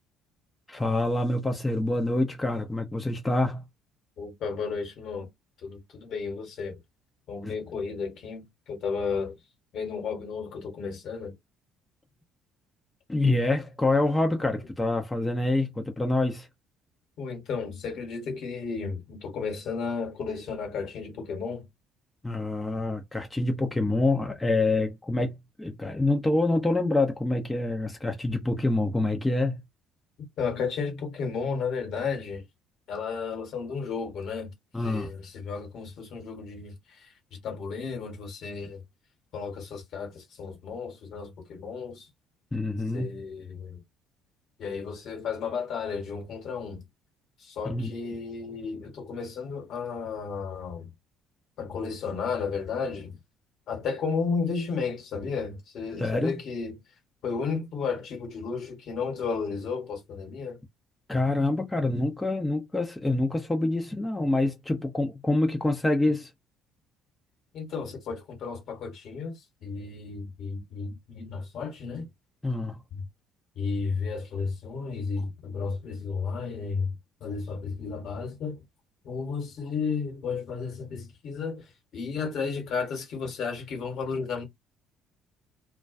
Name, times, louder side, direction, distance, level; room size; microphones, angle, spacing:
voice 1, 0.7-3.6 7.4-7.5 13.1-16.5 22.2-29.6 34.7-35.1 42.5-43.1 47.6-47.9 56.0-56.4 61.1-66.3 72.4-72.8, left 2 dB, 15° left, 0.5 m, -26 dB
voice 2, 4.2-5.3 5.6-6.8 7.3-9.4 9.7-11.3 17.2-21.6 30.4-32.4 32.9-34.5 34.8-37.1 37.4-38.8 39.3-42.1 42.9-43.8 44.6-46.8 47.4-50.9 51.6-53.2 53.7-56.8 57.2-60.6 67.5-72.1 72.9-73.0 73.6-76.9 77.2-78.6 79.0-84.4, left 5 dB, 55° left, 1.1 m, -33 dB
2.2 x 2.2 x 2.5 m
figure-of-eight pair, 50°, 0 cm